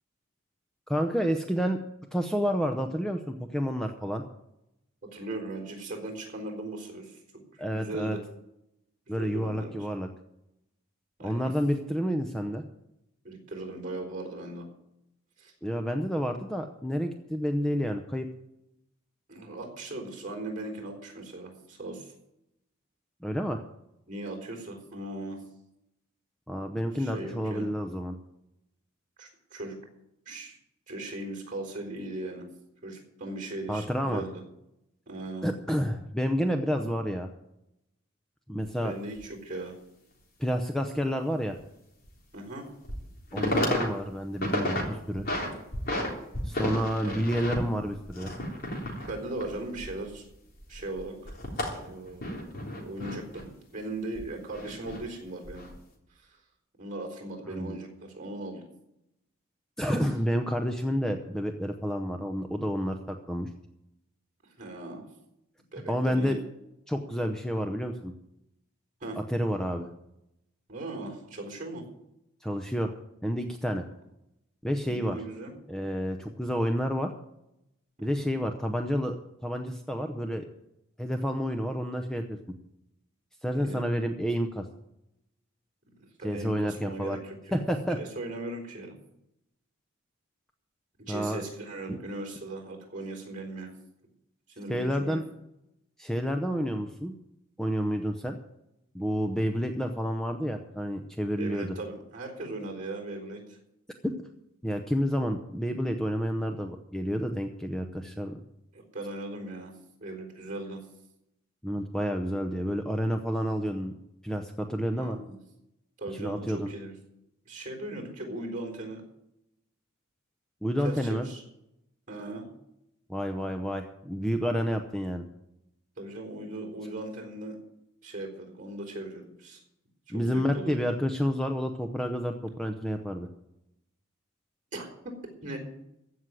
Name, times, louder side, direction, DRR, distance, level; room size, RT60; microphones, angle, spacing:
voice 1, 0.9-1.8 2.1-4.2 7.6-8.2 9.1-10.1 11.2-12.6 15.6-18.3 23.2-23.6 26.5-28.2 33.7-34.2 35.4-37.3 38.5-38.9 40.4-41.6 43.3-45.3 46.4-48.3 57.5-57.8 59.8-63.5 65.9-66.4 66.9-68.1 69.2-69.9 72.4-72.9 73.2-73.9 74.6-75.2 75.7-77.1 78.0-80.4 81.0-82.4 83.4-84.7 86.2-87.2 87.5-88.0 91.1-91.4 91.9-92.0 94.7-95.2 96.0-97.1 97.6-98.4 98.9-101.7 104.0-104.1 104.6-108.4 111.6-113.9 114.2-115.2 116.2-116.7 120.6-121.3 123.1-125.2 130.1-133.3, equal, 5° left, 5 dB, 0.7 m, -29 dB
voice 2, 5.1-8.2 9.1-9.7 11.2-11.5 13.2-14.7 15.4-15.5 19.3-22.1 24.1-25.4 26.9-27.7 29.2-29.8 30.3-30.6 30.9-32.5 32.8-34.4 35.1-35.5 38.8-39.7 42.3-42.7 47.0-47.2 49.0-50.2 50.7-51.3 51.7-52.3 52.8-55.6 56.1-56.4 56.8-58.7 64.6-65.1 65.7-66.4 69.0-69.2 70.7-71.9 74.8-75.6 78.0-78.3 83.5-83.9 86.0-87.6 87.9-88.9 91.1-93.7 94.5-95.2 101.4-103.6 108.7-109.7 110.0-110.9 114.9-115.4 116.0-116.9 117.5-119.0 120.8-121.4 122.1-122.5 126.0-127.6 128.0-129.6 130.1-130.9 134.7-134.9 135.4-135.6, right 2 dB, 40° right, 2 dB, 3.9 m, -38 dB
sound 1, 38.6-38.7 39.1-39.2 41.5-41.6 42.0-42.1 42.7-43.0 43.3-43.9 44.2-44.8 45.1-46.1 46.3-50.3 50.6-53.4 54.1-55.0 55.4-55.8, left 1 dB, 45° left, 3.5 m, -32 dB
15.5 x 6.4 x 9.6 m, 0.83 s
head